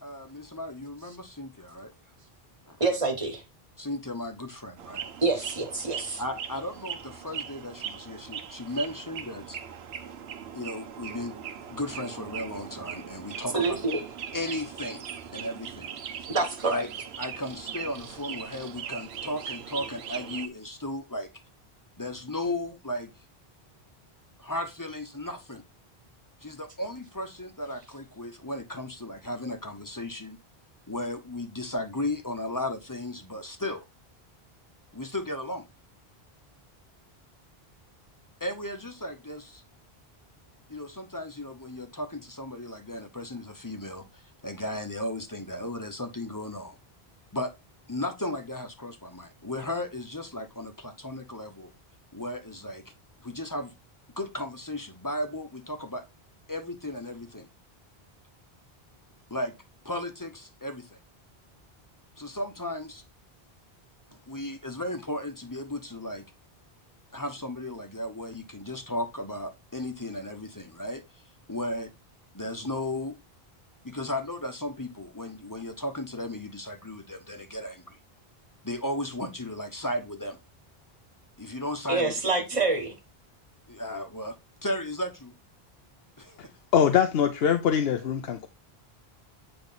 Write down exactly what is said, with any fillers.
Uh, Mister Samara, you remember Cynthia, right? Yes, I do. Cynthia, my good friend, right? Yes, yes, yes. I, I don't know if the first day that she was here, she, she mentioned that, you know, we've been good friends for a very long time, and we talk Absolutely. about anything and everything. That's correct. I can stay on the phone with her, we can talk and talk and argue, and still, like, there's no, like, hard feelings, nothing. She's the only person that I click with when it comes to, like, having a conversation where we disagree on a lot of things, but still, we still get along. And we are just like this, you know, sometimes, you know, when you're talking to somebody like that and a person is a female, a guy, and they always think that, oh, there's something going on. But nothing like that has crossed my mind. With her, it's just like on a platonic level where it's like, we just have good conversation. Bible, we talk about everything and everything. Like politics, everything. So sometimes we, it's very important to be able to like have somebody like that where you can just talk about anything and everything, right? Where there's no, because I know that some people, when when you're talking to them and you disagree with them, then they get angry. They always want you to like side with them. If you don't side, yes, with like Terry. Yeah, uh, well, Terry, is that true? Oh, that's not true. Everybody in this room can.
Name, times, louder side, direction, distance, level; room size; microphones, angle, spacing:
voice 1, 0.0-1.9 2.7-2.8 3.8-5.0 5.3-5.4 6.2-9.6 10.5-11.4 11.7-13.8 14.3-15.0 15.3-15.9 16.7-16.9 17.2-21.3 22.0-23.1 24.4-25.6 26.4-30.4 30.9-33.8 34.9-35.7 38.4-39.6 40.7-46.8 47.3-47.5 47.9-51.7 52.1-52.9 53.2-53.7 54.2-56.0 56.5-57.5 59.3-59.5 59.8-60.9 62.2-63.0 64.3-66.2 67.1-71.2 71.5-71.9 72.3-73.2 73.8-78.0 78.6-80.4 81.4-82.2 83.7-84.4 84.6-85.3 86.2-86.4, left 1 dB, 20° left, 0.9 m, -35 dB
voice 2, 2.8-3.4 5.2-6.2 13.5-14.0 16.3-16.8 81.9-82.9, right 3 dB, 30° right, 1.4 m, -26 dB
sound 1, 4.8-20.5, right 8 dB, 90° right, 1.0 m, -39 dB
voice 3, 86.7-88.5, left 8 dB, 75° left, 0.9 m, -23 dB
8.7 x 3.1 x 3.9 m
omnidirectional pair, 1.0 m